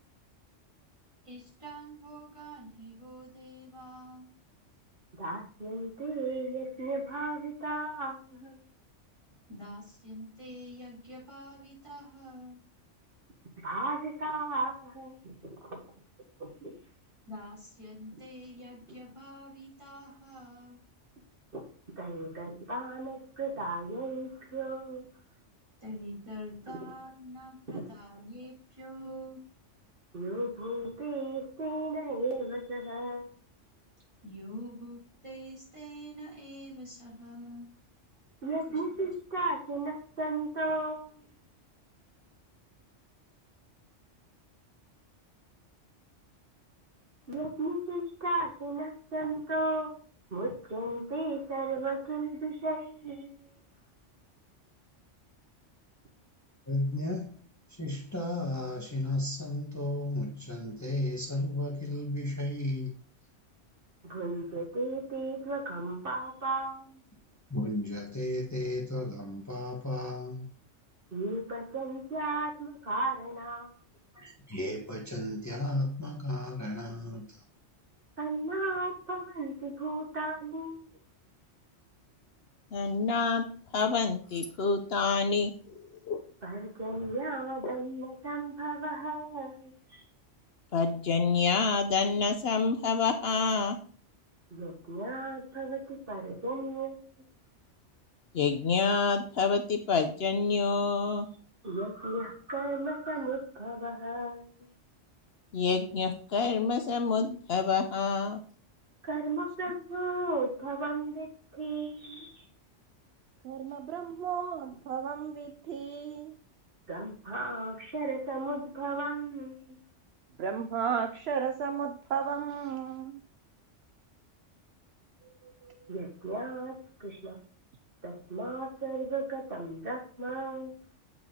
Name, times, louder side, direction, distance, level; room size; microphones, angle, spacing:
voice 1, 1.2-4.3 9.3-12.6 17.3-20.8 25.8-29.4 34.2-37.7 38.7-39.1, equal, 25° right, 3.6 m, -46 dB
voice 2, 5.2-8.6 13.6-15.9 16.4-16.7 18.9-19.1 21.5-21.6 22.0-25.1 26.7-26.8 27.7-27.8 30.1-33.3 38.4-41.2 47.3-49.9 50.3-53.5 64.0-67.0 71.1-73.7 78.2-80.9 86.4-90.0 94.5-97.3 101.6-104.4 109.0-112.4 116.9-119.8 125.2-127.4 128.0-130.8, right 2 dB, 50° right, 1.8 m, -35 dB
voice 3, 56.7-57.3 57.7-63.0 67.5-70.5 74.1-77.4, left 1 dB, 15° left, 1.3 m, -34 dB
voice 4, 82.7-83.5 83.7-85.5 86.1-86.2 87.6-87.7 90.7-93.8 98.3-101.3 105.5-108.4, left 5 dB, 60° left, 0.8 m, -27 dB
voice 5, 113.4-116.4 120.4-123.2, right 7 dB, 65° right, 0.8 m, -34 dB
8.5 x 4.9 x 3.9 m
omnidirectional pair, 1.3 m